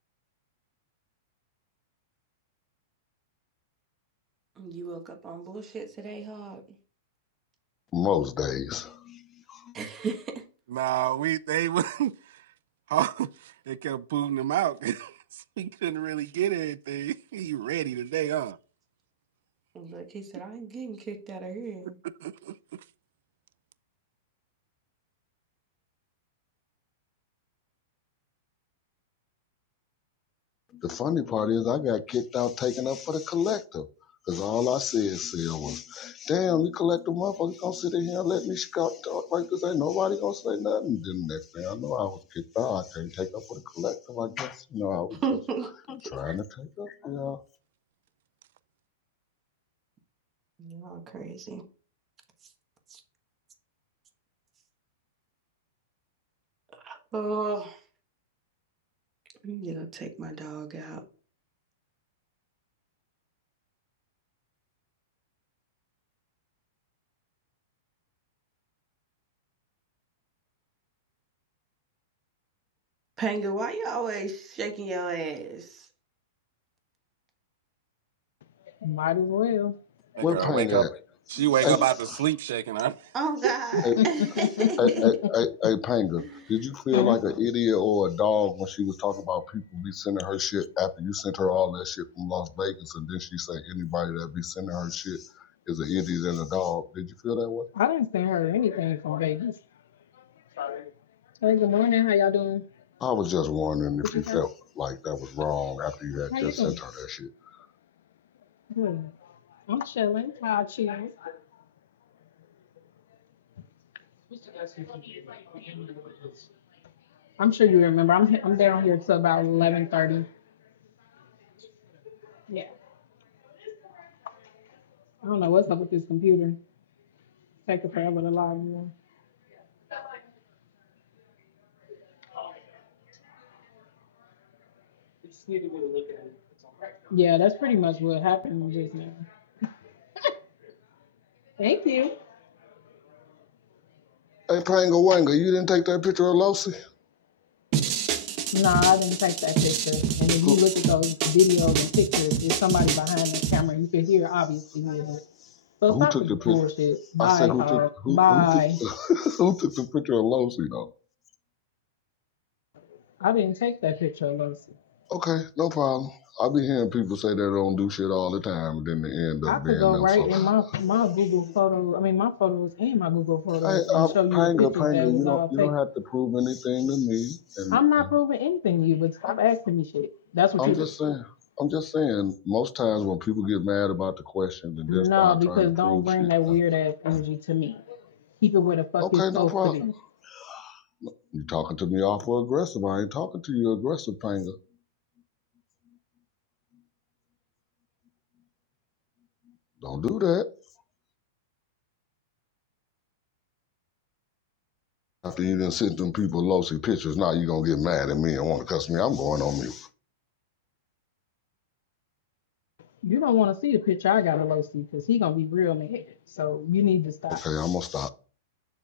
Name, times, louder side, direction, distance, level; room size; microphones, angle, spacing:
voice 1, 4.6-6.6 9.7-10.4 19.7-22.0 45.1-45.7 46.0-46.4 50.6-51.6 52.9-53.0 56.8-57.8 59.4-61.0 73.2-75.9 83.1-85.1 86.2-86.4, right 4 dB, 20° right, 1.4 m, -33 dB
voice 2, 7.9-9.2 9.5-9.7 30.7-33.9 34.3-45.2 45.9-47.4 80.2-80.9 81.3-82.2 83.8-84.0 84.8-86.2 86.5-95.3 95.7-97.7 103.0-104.5 104.8-107.3 144.5-146.9 150.4-150.6 155.1-155.2 155.9-156.6 157.2-160.9 165.1-170.4 173.6-175.9 176.1-177.8 179.2-179.3 180.6-181.3 181.6-186.6 189.0-189.7 190.2-194.5 199.8-200.5 205.2-209.9 217.3-218.1, left 8 dB, 25° left, 0.6 m, -27 dB
voice 3, 10.7-12.1 12.9-13.3 13.7-15.1 15.6-18.6 22.2-22.5 80.2-80.9 81.3-82.9 83.7-83.8, right 12 dB, 65° right, 0.4 m, -27 dB
voice 4, 78.8-79.8 80.1-80.2 84.0-84.1 84.4-84.7 85.0-85.1 86.9-87.2 97.8-99.5 100.6-100.9 101.4-102.6 104.0-104.4 106.3-106.8 108.8-109.1 109.7-111.4 114.3-116.5 117.4-120.3 122.2-122.7 123.6-124.1 125.2-126.6 127.7-128.9 129.9-130.2 132.3-132.6 135.5-136.3 136.8-139.2 139.6-139.8 140.2-140.3 141.6-142.4 148.5-155.2 155.8-158.8 163.2-164.6 169.5-175.7 177.7-180.9 184.9-188.0 188.4-189.9 213.0-217.4, left 10 dB, 70° left, 0.4 m, -24 dB
sound 1, 147.7-153.6, right 8 dB, 40° right, 0.9 m, -26 dB
7.1 x 6.9 x 2.4 m
supercardioid pair, 150°, 0 cm